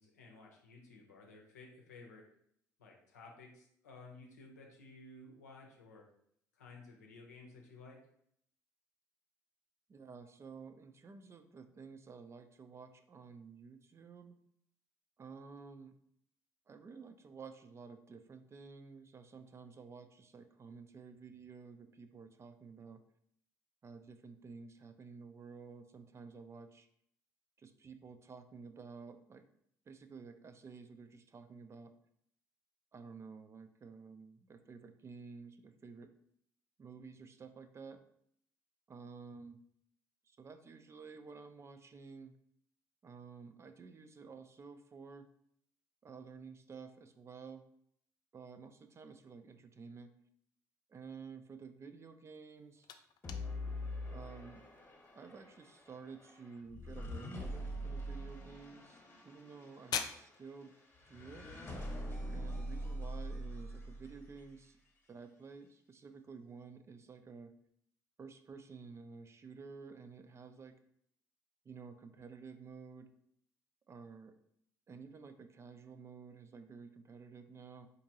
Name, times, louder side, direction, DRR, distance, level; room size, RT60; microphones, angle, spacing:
voice 1, 0.0-2.2 2.8-6.1 6.5-8.0, left 3 dB, 85° left, 0 dB, 0.7 m, -55 dB
voice 2, 9.9-14.4 15.2-15.9 16.7-23.0 23.8-26.9 27.6-29.5 29.9-31.9 32.9-36.1 36.8-38.0 38.9-39.6 40.2-42.4 43.0-45.3 46.0-47.7 48.3-50.1 50.9-52.9 54.1-54.6 55.1-60.8 61.1-61.5 62.3-64.8 65.1-67.6 68.2-70.8 71.6-73.1 73.9-74.4 74.9-77.9, right 5 dB, 30° right, 9 dB, 0.4 m, -52 dB
sound 1, 52.3-63.0, left 8 dB, 50° left, 0.4 m, -49 dB
sound 2, 53.2-64.5, equal, 25° left, 1.1 m, -44 dB
4.4 x 2.6 x 2.8 m, 0.69 s
figure-of-eight pair, 50°, 9 cm